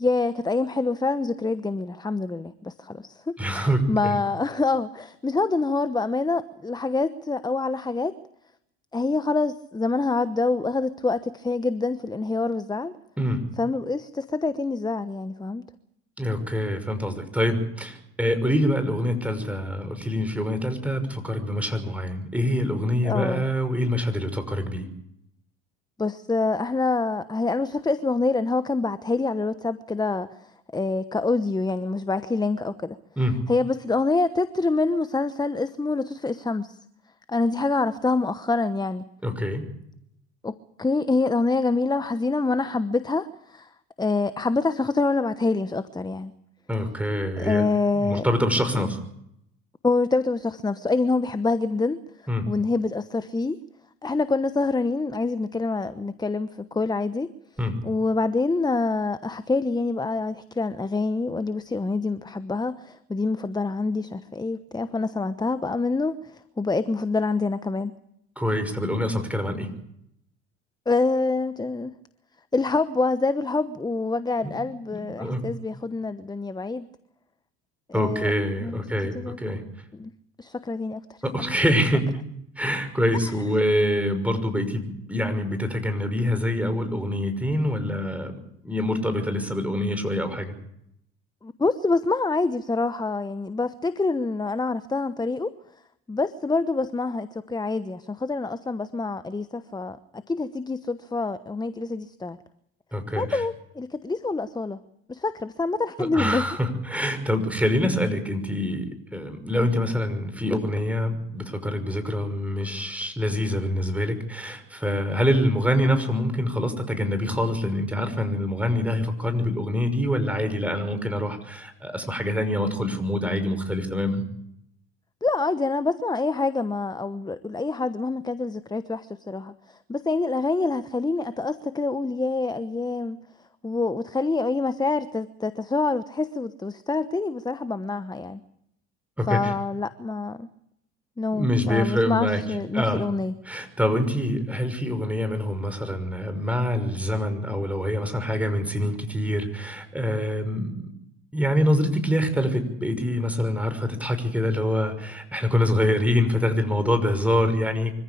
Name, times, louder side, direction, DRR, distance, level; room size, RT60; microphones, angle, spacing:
voice 1, 0.0-8.2 8.9-13.0 13.6-15.6 23.0-23.4 26.0-30.3 30.7-33.0 33.5-36.8 37.3-39.1 40.4-43.7 44.0-46.3 47.4-48.3 48.7-48.8 49.8-52.0 52.5-53.6 54.0-57.3 57.8-68.0 70.9-71.9 72.5-76.9 77.9-78.3 78.6-78.8 79.1-79.4 79.9-80.1 80.4-81.6 91.4-95.6 96.1-100.0 100.3-102.4 103.2-104.8 105.1-106.4 125.2-133.2 133.6-138.4 139.3-140.5 141.2-143.3, left 3 dB, 10° left, 13 dB, 1.1 m, -26 dB
voice 2, 3.4-4.2 13.2-13.5 16.2-24.9 33.2-33.5 39.2-39.7 46.7-47.7 47.9-49.0 52.3-52.5 57.6-57.8 68.4-69.7 74.4-74.6 74.9-75.5 77.9-79.6 81.2-82.1 82.6-88.3 88.6-90.5 102.9-103.4 106.0-108.9 109.1-124.2 139.2-139.5 141.3-142.4 142.7-143.0 143.4-150.9 151.3-157.9, left 1 dB, 5° right, 8 dB, 5.9 m, -25 dB
25.5 x 15.0 x 8.6 m, 0.75 s
hypercardioid pair, 70°, 34 cm